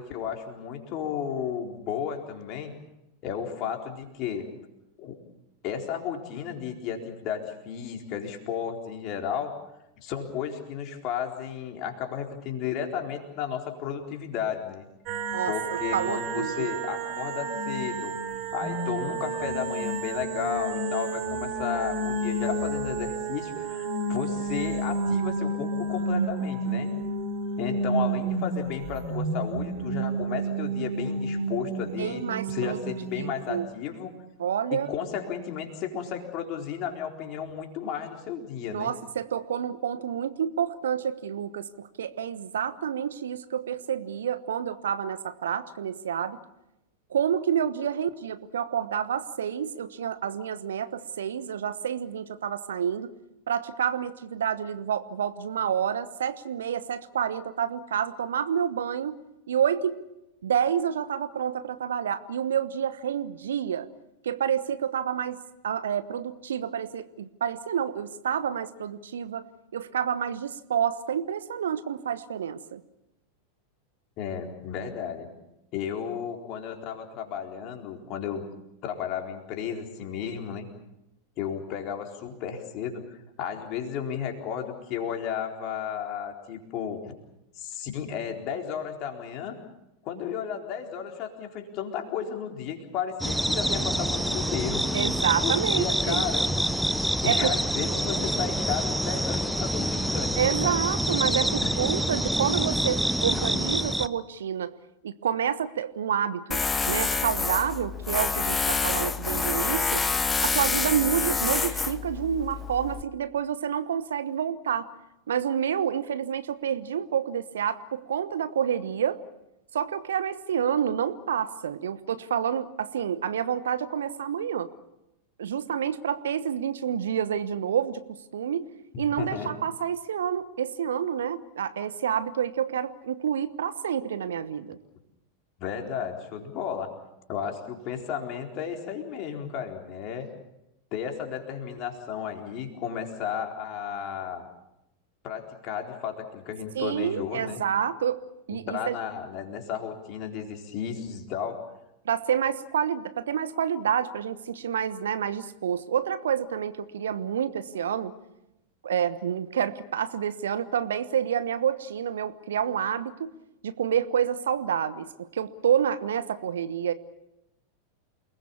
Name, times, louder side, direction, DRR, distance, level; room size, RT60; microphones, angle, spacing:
voice 1, 0.0-2.7 3.2-4.5 5.0-5.2 5.6-9.5 10.0-14.9 15.5-18.2 18.5-26.9 27.6-34.1 34.7-38.9 74.2-75.3 75.7-78.4 78.8-80.7 81.4-87.1 87.6-89.6 90.0-94.9 95.4-96.7 97.2-100.6 101.6-101.7 128.9-129.5 135.6-136.9 137.3-140.3 140.9-144.4 145.2-147.6 148.5-151.6, left 8 dB, 40° left, 3 dB, 4.1 m, -33 dB
sound 1, 15.1-33.6, right 3 dB, 40° right, 4.1 m, -30 dB
voice 2, 15.3-16.7 32.0-33.7 34.4-34.9 38.7-46.4 47.1-53.1 53.5-59.2 59.5-60.0 60.4-63.9 64.2-65.4 65.6-69.4 69.7-72.8 94.9-96.2 97.2-97.5 100.4-104.7 105.0-110.1 110.4-114.9 115.3-119.2 119.7-124.7 125.4-128.0 128.3-128.7 129.0-134.8 146.7-148.2 148.5-149.0 152.0-158.1 158.8-163.3 163.6-166.9, right 8 dB, 65° right, 14 dB, 1.1 m, -28 dB
sound 2, 93.2-104.1, equal, ahead, 0.8 m, -26 dB
Tools, 106.5-113.0, left 4 dB, 15° left, 1.1 m, -27 dB
28.5 x 20.0 x 7.1 m, 0.88 s
figure-of-eight pair, 90°, 0 cm